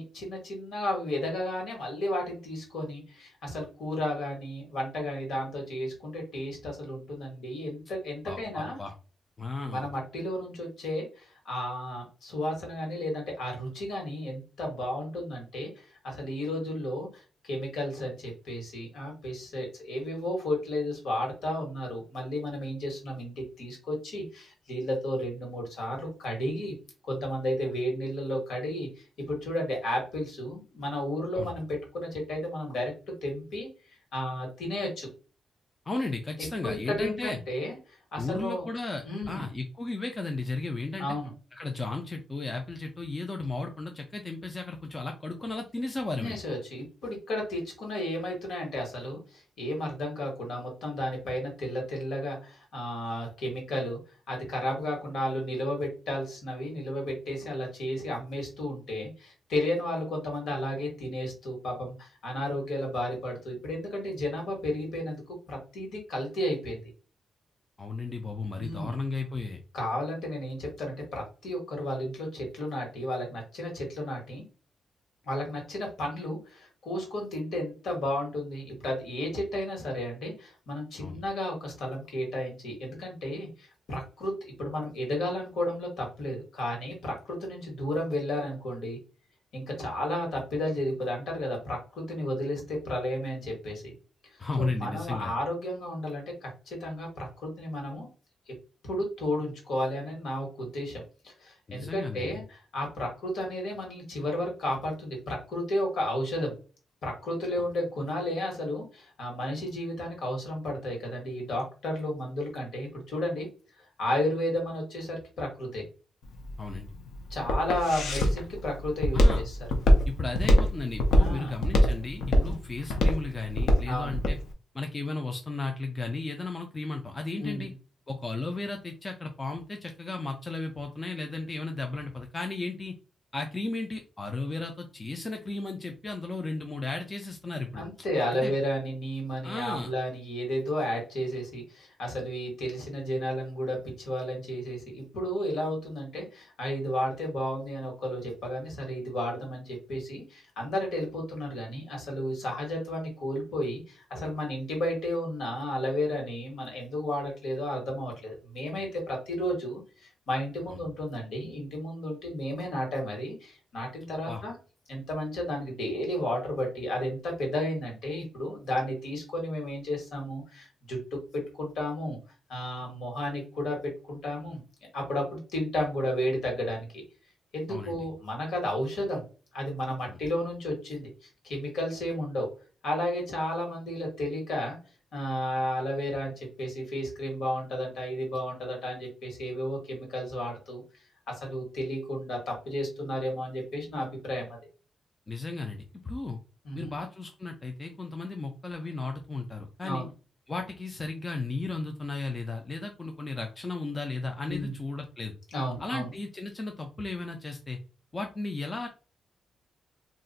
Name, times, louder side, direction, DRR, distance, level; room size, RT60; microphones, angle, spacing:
voice 1, 0.0-8.8 9.6-26.7 27.0-32.9 33.2-35.1 36.6-38.7 39.0-39.5 41.0-41.3 46.1-54.0 54.3-66.8 68.6-69.0 69.7-74.4 75.2-89.0 89.5-93.9 94.6-98.1 98.5-98.6 98.8-106.5 107.0-113.5 113.8-115.8 117.3-119.6 121.2-121.5 122.3-122.6 123.9-124.1 127.4-127.7 137.7-164.6 164.9-172.2 172.5-174.6 174.9-177.0 177.5-179.2 179.5-182.5 182.8-184.8 185.1-190.8 191.3-194.6 196.6-197.0 199.8-200.1 204.5-204.7 205.5-206.1, left 1 dB, 65° left, 0 dB, 1.3 m, -33 dB
voice 2, 8.3-8.9 9.4-9.8 31.3-31.5 35.9-37.4 38.2-41.2 41.5-46.4 67.8-69.6 81.0-81.2 94.4-95.3 101.7-102.4 116.6-116.9 119.1-119.4 120.1-124.4 124.7-127.7 128.1-133.0 133.3-137.9 138.4-138.5 139.4-139.9 160.7-160.8 164.3-164.4 177.7-178.0 180.0-180.2 195.3-196.4 196.7-200.0 200.5-205.3 205.8-207.8 208.1-208.9, left 3 dB, 20° left, 4 dB, 0.3 m, -35 dB
Walk footsteps, 116.3-124.4, equal, 85° left, 0.6 m, -22 dB
2.4 x 2.1 x 3.9 m, 0.36 s
wide cardioid pair, 165°, 0 cm